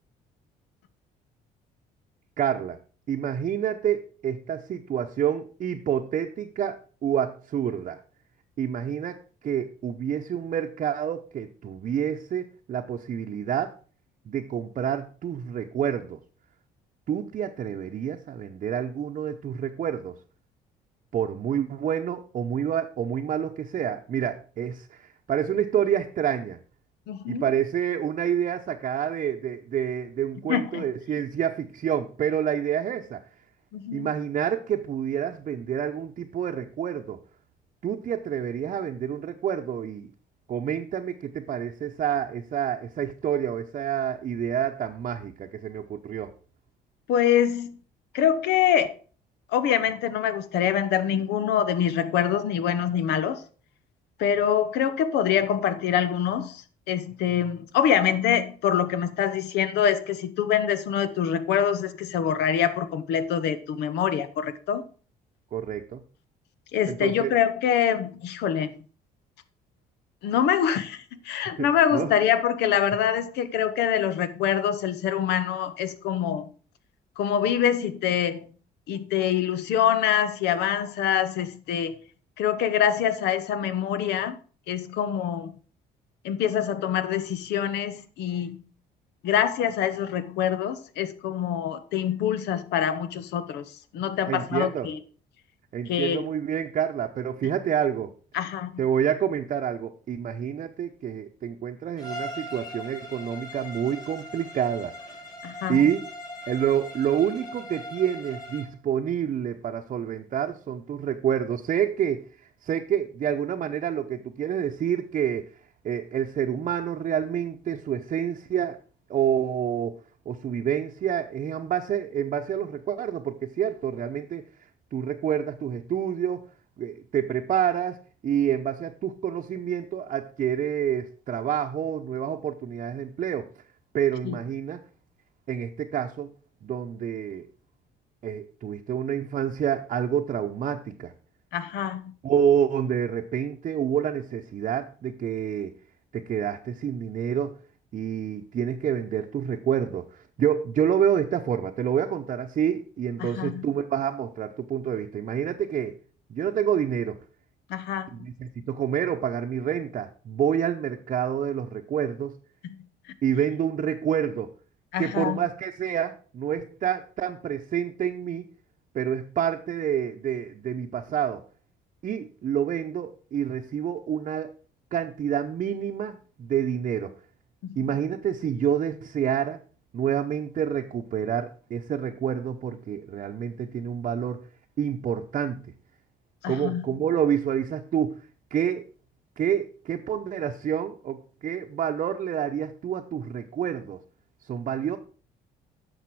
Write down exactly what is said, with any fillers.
Carla, imagínate esta situación hipotética o absurda. Imagina que hubiese un mercado que tuviese la posibilidad de comprar tus recuerdos. ¿Tú te atreverías a vender alguno de tus recuerdos? Por muy bueno o muy, va- o muy malo que sea. Mira, es, parece una historia extraña y Ujú. parece una idea sacada de, de- de- de un cuento de ciencia ficción, pero la idea es esa. Ujú. Imaginar que pudieras vender algún tipo de recuerdo. ¿Tú te atreverías a vender un recuerdo? Y coméntame qué te parece esa, esa, esa historia o esa idea tan mágica que se me ocurrió. Pues creo que obviamente no me gustaría vender ninguno de mis recuerdos, ni buenos ni malos, pero creo que podría compartir algunos. Este, obviamente, por lo que me estás diciendo, es que si tú vendes uno de tus recuerdos, es que se borraría por completo de tu memoria, ¿correcto? ¿Correcto? Este, yo Entonces, creo que, híjole, no me, no me ¿no? gustaría porque la verdad es que creo que de los recuerdos el ser humano es como, como vives y te, y te ilusionas y avanzas. Este, creo que gracias a esa memoria es como empiezas a tomar decisiones y gracias a esos recuerdos es como te impulsas para muchos otros. ¿No te ha pasado Entiendo. que, Entiendo muy que, bien, Carla, pero fíjate algo, ajá, te voy a comentar algo. Imagínate que te encuentras en una situación económica muy complicada ajá, y eh, lo, lo único que tienes disponible para solventar son tus recuerdos. Sé que, sé que de alguna manera lo que tú quieres decir que eh, el ser humano realmente su esencia o, o su vivencia es en base, en base a los recuerdos, porque es cierto, realmente tú recuerdas tus estudios, eh, te preparas y en base a tus conocimientos adquieres trabajo, nuevas oportunidades de empleo. Pero sí, imagina en este caso donde eh, tuviste una infancia algo traumática ajá, o donde de repente hubo la necesidad de que te quedaste sin dinero y tienes que vender tus recuerdos. Yo, yo lo veo de esta forma, te lo voy a contar así y entonces ajá, tú me vas a mostrar tu punto de vista. Imagínate que yo no tengo dinero y ajá, necesito comer o pagar mi renta. Voy al mercado de los recuerdos y vendo un recuerdo que por ajá, más que sea, no está tan presente en mí, pero es parte de, de- de mi pasado. Y lo vendo y recibo una cantidad mínima de dinero. ujú, Imagínate si yo deseara nuevamente recuperar ese recuerdo porque realmente tiene un valor importante. ¿Cómo, ajá. cómo lo visualizas tú? ¿Qué, qué, qué ponderación o qué valor le darías tú a tus recuerdos? ¿Son valiosos?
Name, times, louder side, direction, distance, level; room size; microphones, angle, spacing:
voice 1, 2.4-2.8 3.1-8.0 8.6-9.2 9.4-13.7 14.3-16.2 17.1-20.1 21.1-26.6 27.3-33.2 33.9-37.2 37.8-40.1 40.5-46.3 65.5-66.0 66.9-67.3 71.6-72.1 94.3-94.9 95.7-98.1 98.8-104.9 105.7-106.0 106.5-115.5 115.8-118.8 119.1-119.9 120.3-124.4 124.9-126.4 126.8-128.0 128.2-133.5 133.9-134.8 135.5-136.3 136.6-137.5 138.2-141.1 142.2-145.7 146.1-147.5 147.9-156.0 156.3-157.2 158.1-162.4 163.2-164.5 165.0-168.5 168.9-171.4 172.0-174.5 174.9-177.1 177.8-179.6 179.9-184.5 184.8-185.7 186.5-188.2 188.5-188.8 189.4-194.0 194.5-195.0, right 9 dB, 45° right, 0.8 m, -28 dB
voice 2, 27.1-27.4 30.5-30.9 33.7-34.1 47.1-47.7 48.1-48.9 49.5-53.4 54.2-56.6 56.9-64.8 66.7-68.8 70.2-76.5 77.2-78.5 78.9-82.0 82.4-84.4 84.7-85.5 86.2-88.6 89.2-95.0 95.9-96.3 98.3-98.8 105.4-105.9 134.2-134.4 141.5-142.0 153.2-153.6 157.7-158.1 162.6-162.7 164.9-165.4 177.6-177.9 186.4-187.0, left 9 dB, 80° left, 1.0 m, -25 dB
Bowed string instrument, 102.0-108.8, equal, 25° left, 3.7 m, -40 dB
10.5 x 6.6 x 4.7 m
cardioid pair, 110°, 17 cm